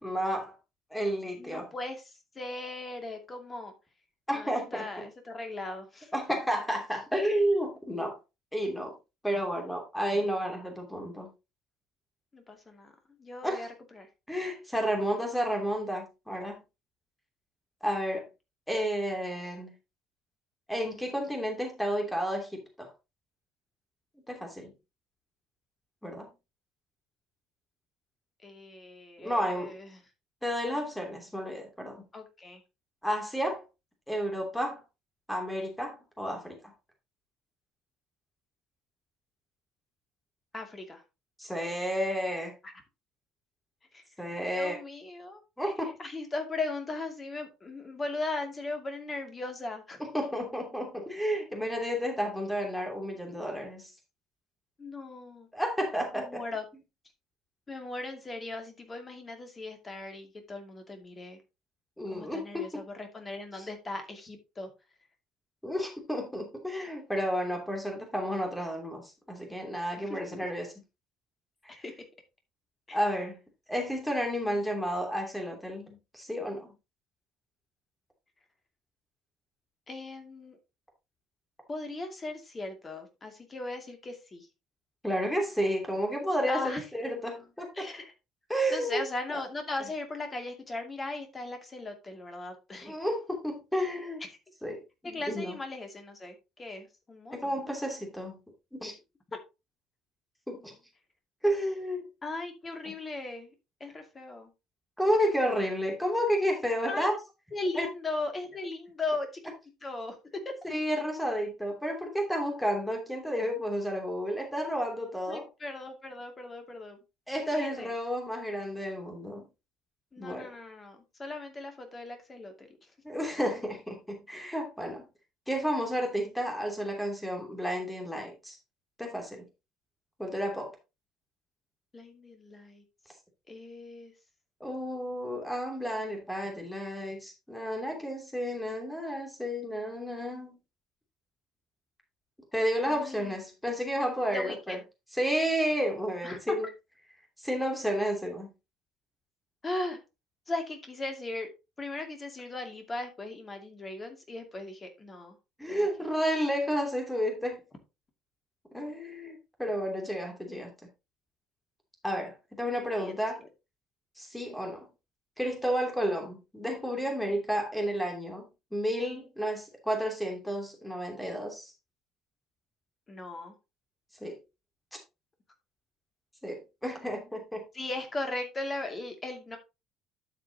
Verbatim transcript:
No, el No litio. puede ser, eh, ¿cómo? No, eso está eso está arreglado. No, y no. Pero bueno, ahí no ganaste tu punto. No pasa nada. Yo voy a recuperar. Se remonta, se remonta, ¿verdad? A ver, en, ¿en qué continente está ubicado Egipto? Este es fácil, ¿verdad? No hay. Eh, Te doy las opciones, me olvidé, perdón. okey. Asia, Europa, América o África. África. Sí, Dios sí. mío. Ay, estas preguntas así me mm, boluda, en serio me ponen nerviosa. Imagínate que te estás a punto de ganar un millón de dólares. No, me muero. Me muero en serio, así tipo, imagínate así estar y que todo el mundo te mire, cómo estás nerviosa por responder en dónde está Egipto. Pero bueno, por suerte estamos en otros dos nomás, así que nada que ponerse nervioso. A ver, ¿existe un animal llamado axolotl? ¿Sí o no? Em, podría ser cierto, así que voy a decir que sí. Claro que sí, ¿cómo que podría ser Ay, cierto? no sé, o sea, no, no te vas a ir por la calle a escuchar, mira, ahí está el axolotl, ¿verdad? Sí, ¿Qué y clase de no. animal es ese? No sé. ¿Qué es? ¿Un Es como mono? un pececito. Ay, qué horrible. Es re feo. ¿Cómo que qué horrible? ¿Cómo que qué feo? Ay, ¿Estás? qué es- lindo, es re lindo, chiquitito. Sí, es rosadito. ¿Pero por qué estás buscando? ¿Quién te dijo que puedes usar Google? Estás robando Ay, todo. perdón, perdón, perdón, perdón. Esto es el Espérate. robo más grande del mundo. No, no, Bueno. no, no, no. Solamente la foto del axolotl. Bueno, ¿qué famoso artista alzó la canción Blinding Lights? Está fácil. Cultura pop. Blinding Lights es... Oh, I'm blinded by the lights. Na, na, que say, na, na, say, na, na. Te digo las Blinding... opciones. Pensé que ibas a The poder, Weeknd. pero... Sí, muy bien. Sin, sin opciones encima. ¡Ah! ¿Sabes qué quise decir? Primero quise decir Dua Lipa, después Imagine Dragons y después dije, no, The Weeknd. Re lejos así estuviste. Pero bueno, llegaste, llegaste. A ver, esta es una Siete, pregunta, siete. sí o no. Cristóbal Colón descubrió América en el año mil cuatrocientos noventa y dos. No. Sí, sí. Sí, es correcto la- el, el- no.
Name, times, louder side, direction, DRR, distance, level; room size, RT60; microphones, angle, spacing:
voice 1, 0.0-0.5 0.9-1.7 4.3-5.1 6.1-8.2 8.5-8.9 9.2-11.3 13.4-13.7 14.3-16.6 17.8-18.2 18.7-19.7 20.7-22.9 24.3-24.7 26.0-26.3 29.2-29.7 30.4-32.0 33.0-33.6 34.1-34.8 35.3-36.7 41.4-42.5 44.2-44.8 45.6-45.9 50.0-53.9 55.5-56.4 62.0-62.8 65.6-70.7 72.9-73.4 73.7-76.7 85.0-87.9 88.5-89.0 89.3-89.4 92.8-94.2 94.6-95.6 97.3-98.4 98.7-99.0 100.5-100.7 101.4-102.0 105.0-107.1 107.7-107.9 110.6-115.5 117.3-119.4 120.2-120.5 123.0-125.0 125.5-128.6 129.0-129.4 130.2-130.7 134.6-140.6 142.5-144.8 145.1-146.7 147.4-148.5 155.6-157.6 158.7-160.7 162.0-163.4 164.2-164.9 165.4-168.5 168.7-171.7 174.2-174.3 176.4-177.6, equal, 5° left, 2 dB, 2.9 m, -31 dB
voice 2, 1.4-3.7 4.4-6.1 12.3-12.9 13.2-14.1 28.4-30.0 32.1-32.6 40.5-41.0 42.6-42.7 43.9-44.0 44.4-45.7 46.0-50.0 54.8-55.5 56.1-56.6 57.7-61.4 62.1-64.7 69.9-70.2 71.7-72.0 72.9-73.0 79.9-80.6 81.7-84.5 86.5-86.8 87.8-88.1 88.7-93.0 95.0-97.5 102.2-103.5 103.8-104.5 106.9-107.2 107.5-109.5 109.8-110.2 110.4-110.5 115.3-117.0 117.5-117.9 120.1-122.7 131.9-132.8 133.5-134.1 142.9-143.3 144.3-144.8 146.2-146.4 149.6-150.0 150.5-151.5 151.8-155.4 155.7-155.9 163.0-163.2 173.1-173.5 177.7-179.6, left 2 dB, 25° left, 5 dB, 2.5 m, -38 dB
12.0 x 5.9 x 2.9 m, 0.26 s
figure-of-eight pair, 55°, 0 cm